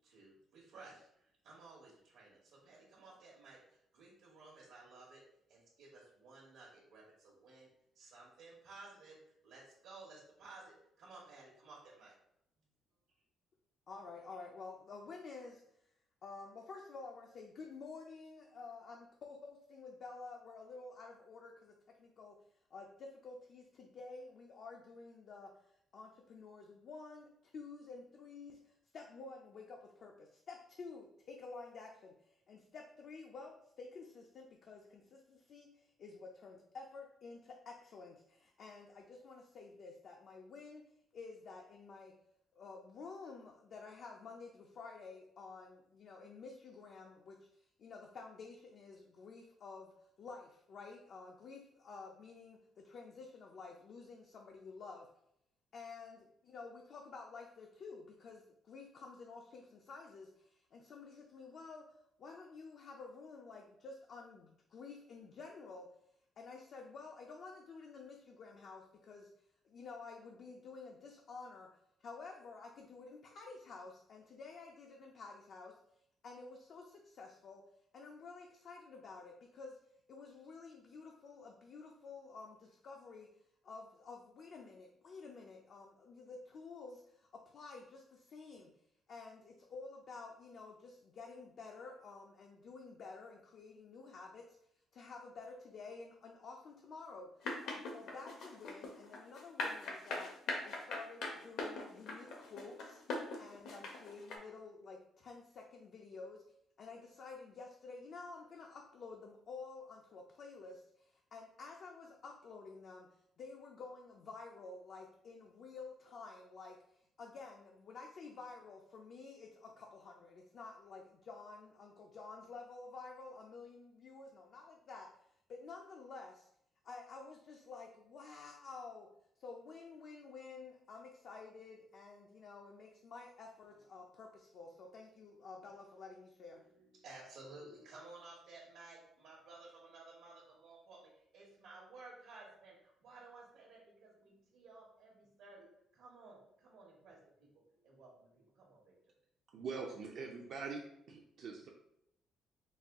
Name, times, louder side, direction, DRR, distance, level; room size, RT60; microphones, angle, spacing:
voice 1, 0.0-5.2 5.5-7.7 7.9-12.1 135.5-135.8 136.5-148.9, right 3 dB, 75° right, -5 dB, 1.0 m, -56 dB
voice 2, 13.9-15.6 16.2-22.4 22.7-40.8 41.1-42.1 42.5-55.1 55.7-65.9 66.4-69.3 69.6-71.7 72.0-75.8 76.2-77.6 77.9-79.8 80.1-83.3 83.6-88.7 89.1-94.6 94.9-100.3 100.6-106.4 106.8-113.1 113.4-125.1 125.5-126.5 126.8-129.1 129.4-136.6, left 4 dB, 45° left, 1 dB, 0.4 m, -51 dB
sound 1, 97.4-104.4, left 2 dB, 65° left, 0.7 m, -41 dB
voice 3, 149.5-150.8 151.1-151.7, right 4 dB, 55° right, 0 dB, 0.4 m, -43 dB
4.1 x 2.2 x 3.5 m, 0.76 s
cardioid pair, 170°, 0 cm